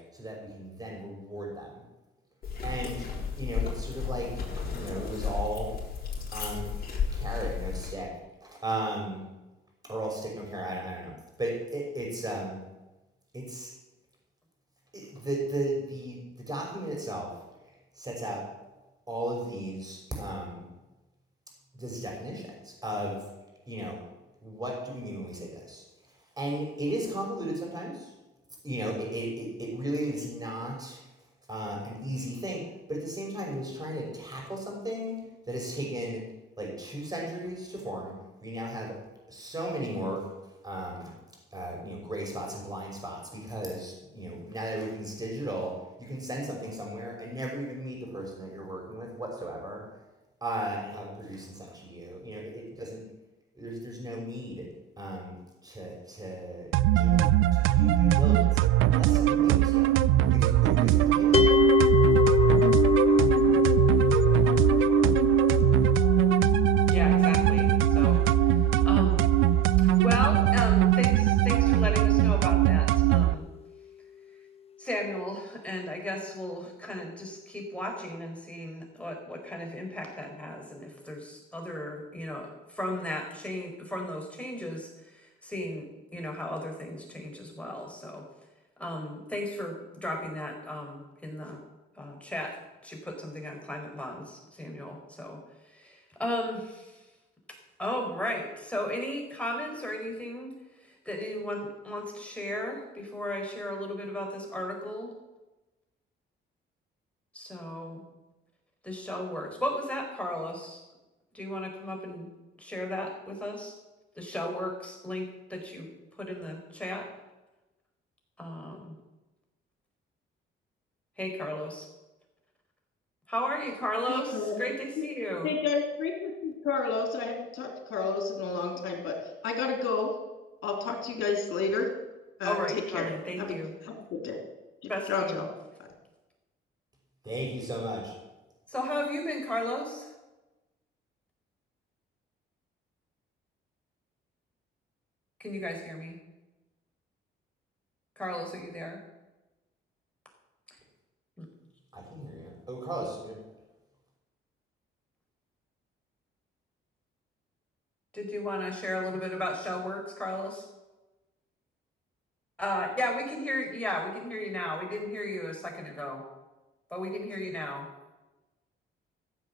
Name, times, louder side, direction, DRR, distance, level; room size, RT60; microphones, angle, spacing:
voice 1, 0.0-1.8 2.6-3.1 3.4-5.7 6.3-6.7 7.1-8.1 8.4-9.3 9.9-11.1 11.4-12.6 13.3-13.7 14.9-16.2 16.5-17.3 17.9-18.4 19.1-20.7 21.7-23.2 23.7-24.0 24.4-25.9 26.4-28.1 28.6-31.0 31.5-35.2 35.5-36.2 36.6-38.1 38.4-39.0 39.3-40.3 40.6-41.2 41.5-45.7 46.0-49.8 50.4-53.0 53.5-54.7 55.0-55.4 55.6-60.0 60.2-61.5 137.2-138.1 151.9-153.4, right 1 dB, 20° right, 0 dB, 6.1 m, -36 dB
sound 1, 2.4-7.9, left 6 dB, 50° left, 4.2 m, -33 dB
sound 2, 56.7-73.3, right 14 dB, 85° right, 0.5 m, -22 dB
sound 3, 61.3-72.5, left 8 dB, 30° left, 0.6 m, -27 dB
voice 2, 66.8-69.3 69.8-73.5 74.8-85.9 86.1-88.2 88.8-91.6 91.9-92.5 92.8-95.4 95.7-97.0 97.8-100.5 100.8-105.1 107.3-108.0 108.8-110.8 111.3-112.3 112.6-113.7 114.1-115.9 116.2-117.0 118.4-118.9 121.2-121.9 123.3-125.5 132.4-133.7 134.8-135.5 138.7-140.1 145.4-146.2 148.2-149.0 151.4-151.5 158.1-160.7 162.6-166.2 166.9-167.9, left 1 dB, 5° left, 1 dB, 4.6 m, -35 dB
voice 3, 124.1-124.6 125.0-125.1 125.4-130.1 130.6-131.9 132.4-133.1 133.4-133.6 133.8-134.4 135.1-135.5, left 5 dB, 80° left, 2 dB, 3.4 m, -31 dB
15.0 x 7.7 x 7.6 m, 1.1 s
cardioid pair, 90°, 20 cm